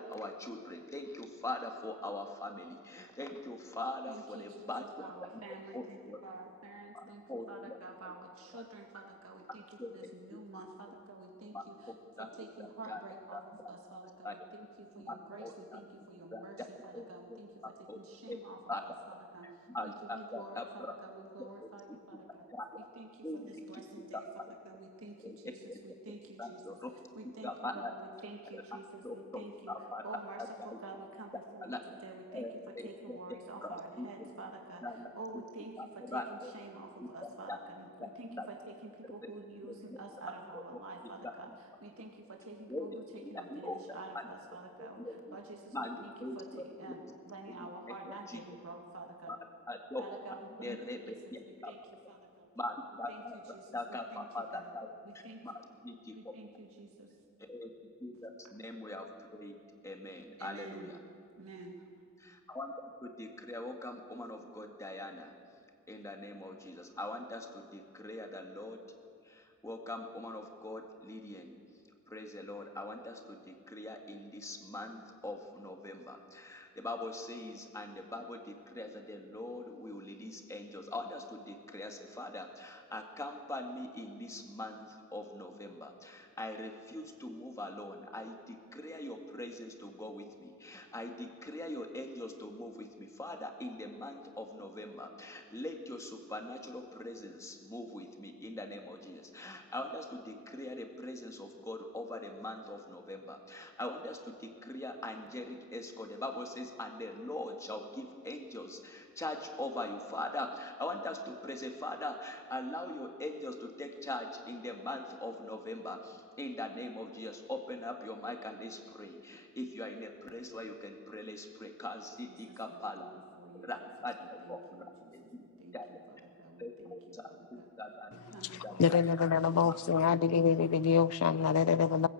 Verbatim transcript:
our children. Thank you, Father, for our family. Thank you, Father, Thank for you, the battle. For our family. Thank you for our parents. Thank you, Father God, for our children, Father God. We thank you for this new month, Father God. We thank you for taking heartbreak off of us, Father God. We thank you for your grace. We thank you for your mercy, Father God. We thank you for taking shame off of us, Father God. We give you glory, Father God. We glorify you, Father God. We thank you for this blessed day, Father God. We thank you, Jesus. We thank you, Jesus. We thank you, God. We thank you, Jesus. We thank you. Oh, merciful God, we come before you today. We thank you for taking worries off our heads, Father God. Oh, we thank you for taking shame off of us, Father God. We thank you for taking people who are using us out of our life, Father God. We thank you for taking people who are taking advantage out of us, Father God. Lord Jesus, we thank you for taking, um, letting our heart not getting broke, Father God. Father God, we thank you, Jesus. We thank you, Father God. We thank you, Jesus. We thank you, God. We thank you. We thank you, Jesus. In Jesus' name we have prayed. Amen. Amen. Hallelujah. Amen. I want us to declare, welcome, woman of God, Diana, in the name of Jesus. I want us to declare the Lord. Welcome, woman of God, Lydian. Praise the Lord. I want us to declare in this month of November. The Bible says, and the Bible declares that the Lord will release angels. I want us to declare, say, Father, accompany me in this month of November. I refuse to move alone. I declare your presence to go with me. I declare your angels to move with me. Father, in the month of November, let your supernatural presence move with me in the name of Jesus. I want us to declare the presence of God over the month of November. I want us to declare angelic escort. The Bible says, and the Lord shall give angels charge over you. Father, I want us to pray, say, Father, allow your angels to take charge in the month of November. In the name of Jesus, open up your mic and let's pray. If you are in a place where you can pray, let's pray.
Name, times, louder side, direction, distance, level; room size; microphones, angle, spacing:
voice 1, 0.0-4.8 5.7-6.2 6.9-7.7 8.0-8.1 9.8-9.9 11.5-12.3 12.6-13.0 13.3-13.6 14.2-14.3 15.1-15.8 16.3-16.4 16.9-17.0 17.9-18.0 18.3-18.4 18.7-18.8 19.7-20.6 22.5-22.6 23.2-23.5 25.2-25.4 26.4-26.9 27.2-27.9 28.5-28.6 29.0-29.4 29.9-30.0 30.7-30.8 31.6-31.8 32.3-33.2 34.0-34.3 34.8-35.1 35.3-35.4 35.8-36.5 37.0-37.1 37.5-37.6 38.3-38.5 39.2-39.3 39.7-40.0 40.5-40.6 42.7-43.0 43.2-43.7 44.8-45.4 45.7-46.4 47.5-47.7 48.3-48.4 49.3-49.4 49.7-50.0 50.6-51.0 51.3-51.7 52.6-53.4 53.7-54.9 55.4-55.5 55.8-56.3 57.5-57.7 58.0-61.0 62.2-62.7 63.0-65.3 65.9-68.8 69.2-71.6 72.1-123.1 123.6-123.8 124.0-124.2 124.5-124.6 125.1-125.2 125.7-125.9 126.6-127.2 127.5-128.1 128.6-128.7 129.0-129.1 129.6-129.7, left 1 dB, 15° left, 1.9 m, -42 dB
voice 2, 4.1-7.2 7.5-22.4 22.9-26.8 27.1-29.7 30.0-32.5 32.8-34.8 35.2-49.3 50.0-50.8 51.1-51.8 52.1-52.5 53.1-54.3 54.5-54.7 55.0-55.4 56.1-57.2 60.4-60.9 61.4-61.9 122.3-123.9 124.2-127.7 128.1-130.6, right 2 dB, 75° right, 2.0 m, -50 dB
voice 3, 128.8-132.1, left 6 dB, 80° left, 0.4 m, -26 dB
22.5 x 15.5 x 8.4 m
head